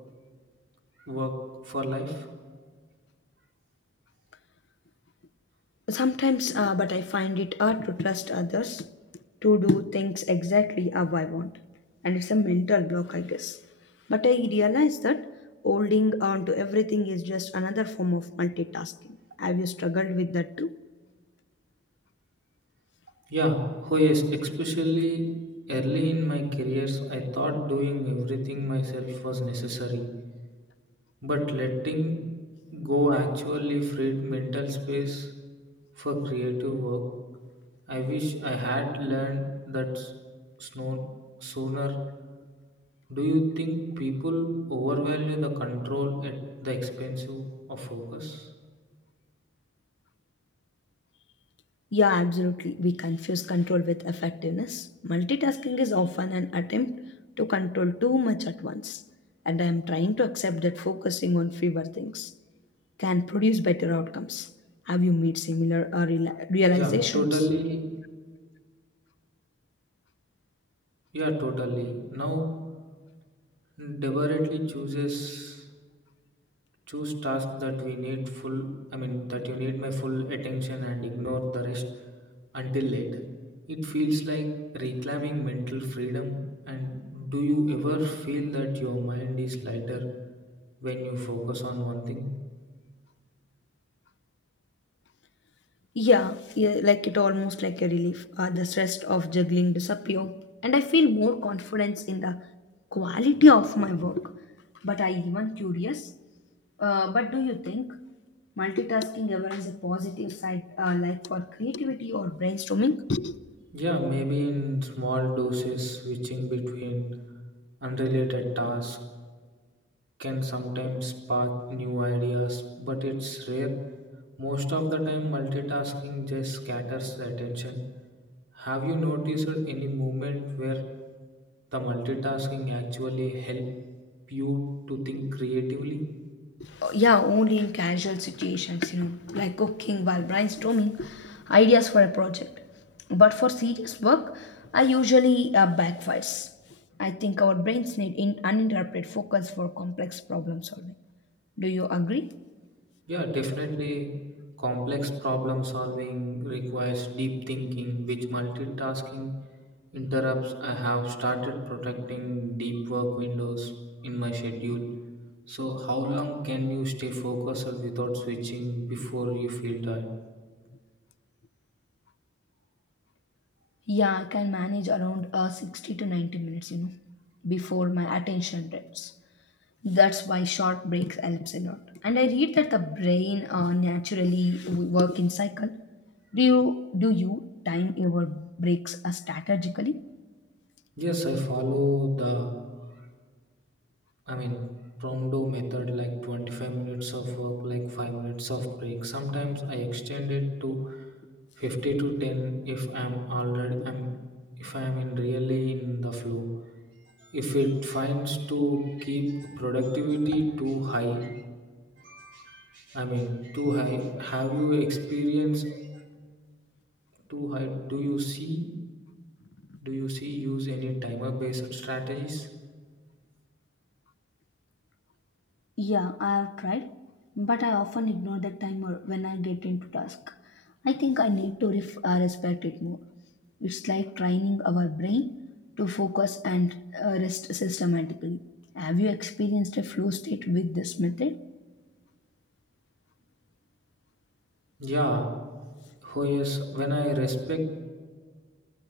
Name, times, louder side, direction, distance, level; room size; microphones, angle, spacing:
voice 1, 1.6-2.3 23.3-25.2 25.7-30.1 31.2-32.1 32.7-35.3 36.0-37.0 37.9-40.1 40.6-41.0 41.4-42.0 43.1-46.3 46.6-48.5 66.7-67.8 71.1-72.5 73.8-75.6 76.9-81.8 82.5-83.2 83.7-84.5 84.7-86.4 86.7-90.0 90.8-92.3 113.7-117.1 117.8-119.0 120.2-123.7 124.4-127.8 128.5-130.8 131.7-133.6 134.3-134.6 134.9-136.0 153.1-154.1 154.6-159.3 159.9-163.7 164.0-164.9 165.5-170.0 191.0-192.5 194.3-194.6 195.0-201.0 201.6-204.1 204.6-206.5 207.2-211.4 212.0-215.8 217.3-218.6 219.8-222.5 244.8-245.3 246.0-247.6, equal, 90° right, 4.2 m, -29 dB
voice 2, 5.9-8.9 9.4-11.5 12.0-13.6 14.1-15.3 15.6-18.9 19.4-20.8 51.9-57.0 57.4-59.0 59.5-62.3 63.0-64.5 64.9-67.3 96.0-102.4 102.9-104.3 104.8-106.1 106.8-108.0 108.6-113.4 136.7-142.5 143.1-146.5 147.0-150.9 151.6-152.3 173.9-177.0 177.4-179.1 179.8-185.8 186.3-190.0 219.7-219.8 225.8-226.9 227.4-230.2 230.8-233.0 233.6-235.3 235.8-238.4 238.7-241.4, left 3 dB, 80° left, 0.7 m, -25 dB
28.5 x 15.0 x 8.2 m
head